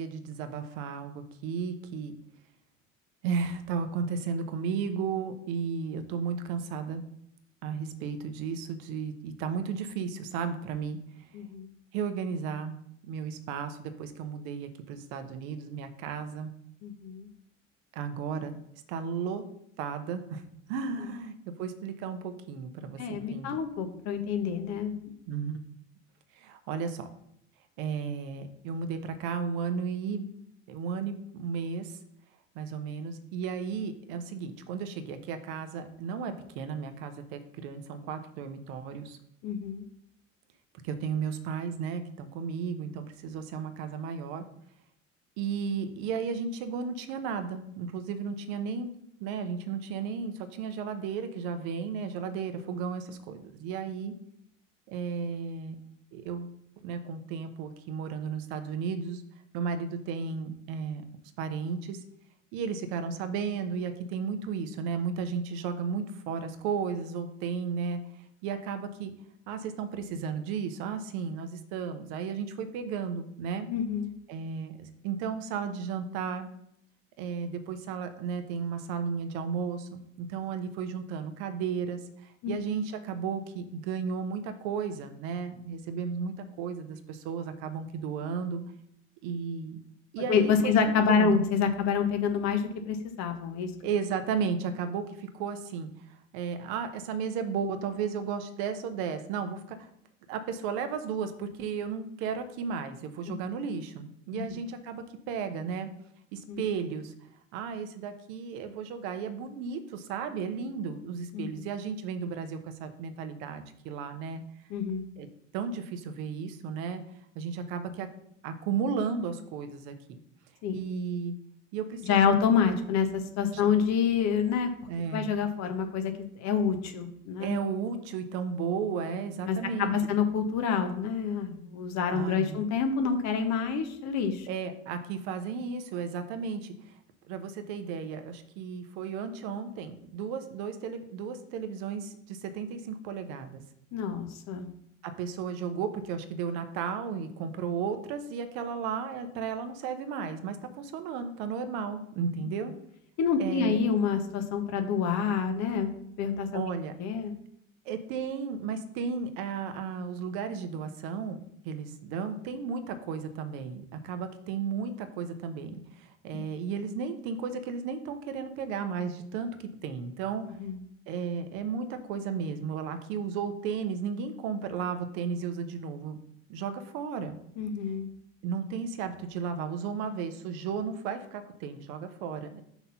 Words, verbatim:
de desabafar algo aqui que estava acontecendo comigo e eu tô muito cansada a respeito disso, de e tá muito difícil, sabe, para mim Uhum. reorganizar meu espaço depois que eu mudei aqui para os Estados Unidos, minha casa Uhum. agora está lotada. Uhum. Eu vou explicar um pouquinho para você É, me fala entender. um pouco para eu entender, né. Uhum. Olha só, eh, eu mudei para cá um ano e um ano e um mês, mais ou menos, e aí é o seguinte, quando eu cheguei aqui a casa não é pequena, minha casa é até grande, são quatro dormitórios, Uhum. porque eu tenho meus pais, né, que estão comigo, então precisou ser uma casa maior. E e aí a gente chegou, não tinha nada, inclusive não tinha nem, né, a gente não tinha nem só tinha geladeira que já vem, né, geladeira, fogão, essas coisas. E aí, eh, eu, né, com o tempo aqui morando nos Estados Unidos, meu marido tem, eh, uns parentes, e eles ficaram sabendo, e aqui tem muito isso, né, muita gente joga muito fora as coisas ou tem, né, e acaba que: "Ah, vocês estão precisando disso?", "Ah, sim, nós estamos". Aí a gente foi pegando, né. Uhum. Eh, então sala de jantar, eh, depois sala, né, tem uma salinha de almoço, então ali foi juntando cadeiras, e a Uhum. gente acabou que ganhou muita coisa, né, recebemos muita coisa das pessoas, acabam que doando, e e Vo aí foi vocês acabaram juntando. vocês acabaram pegando mais do que precisavam, é isso que eu tô Exatamente, acabou que ficou assim, eh, "Ah, essa mesa é boa, talvez eu goste dessa ou dessa", "Não, vou ficar", a pessoa leva as duas, porque eu não quero aqui mais, eu vou jogar no Uhum. lixo. E a Uhum. gente acaba que pega, né. Uhum. Espelhos, "Ah, esse daqui eu vou jogar", e é bonito, sabe, é lindo os espelhos, e Uhum. a gente vem do Brasil com essa mentalidade que lá, né, Uhum. é tão difícil ver isso, né, a gente acaba que a acumulando as coisas aqui. Sim. E e eu Já é preciso muito automático, né, essa situação de de, né, por que que vai É. jogar fora uma coisa que é útil, né. É útil e tão boa, é, Mas acaba exatamente. sendo cultural, né, "Ah, usaram Ai, durante um muito. tempo, não querem mais, lixo". É, aqui fazem isso, exatamente. Para você ter ideia, acho que foi anteontem, duas dois tele duas televisões de setenta e cinco polegadas. Nossa. A pessoa jogou, porque eu acho que deu Natal e comprou outras, e aquela lá, eh, para ela não serve mais, mas tá funcionando, tá normal, entendeu? E não tem aí Eh uma situação para doar, né, perguntar se alguém Olha, quer? eh, tem, mas tem a a os lugares de doação que eles dão, tem muita coisa também, acaba que tem muita coisa também. Eh, e eles nem tem coisa que eles nem estão querendo pegar mais de tanto que tem, então, Uhum. é é muita coisa mesmo. Lá que usou o tênis, ninguém compra lava o tênis e usa de novo, joga fora. Uhum. Não tem esse hábito de lavar, usou uma vez, sujou, não vai ficar com o tênis, joga fora.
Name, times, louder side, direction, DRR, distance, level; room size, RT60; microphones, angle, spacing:
voice 1, 0.0-2.1 3.2-7.0 7.6-11.3 11.9-12.8 13.0-16.5 17.9-18.5 18.9-19.4 19.8-20.4 20.7-23.6 25.3-25.6 26.4-27.1 27.8-30.3 30.7-32.0 32.5-39.2 40.8-44.4 45.4-48.9 49.2-54.1 54.9-55.8 56.1-56.5 56.8-59.2 59.5-61.0 61.4-62.0 62.5-68.0 68.4-69.1 69.5-73.7 74.3-76.5 77.2-88.6 89.2-89.8 90.1-91.4 93.8-95.9 96.3-99.9 100.3-105.9 106.3-107.1 107.5-114.4 115.2-115.3 115.5-117.0 117.3-118.1 118.4-120.2 120.7-121.3 121.7-122.4 123.5-123.7 124.9-125.3 127.4-129.9 132.1-132.6 134.5-137.0 137.2-143.6 145.0-152.7 153.4-153.8 156.5-156.9 157.8-170.6 171.1-176.2 176.5-177.4 178.4-182.6, right 6 dB, 55° right, 8 dB, 1.0 m, -34 dB
voice 2, 11.3-11.7 16.8-17.3 23.0-25.1 39.4-39.8 73.7-74.1 82.4-82.5 90.3-93.7 103.3-103.4 104.3-104.4 106.5-106.6 111.3-111.5 114.7-115.1 120.6-120.8 122.0-124.7 125.1-127.5 129.5-134.5 143.9-144.7 152.4-152.5 153.2-156.6 157.0-157.3 170.6-170.8 177.6-178.1, left 6 dB, 45° left, 7 dB, 1.1 m, -27 dB
6.1 x 4.0 x 5.5 m, 0.73 s
figure-of-eight pair, 65°, 38 cm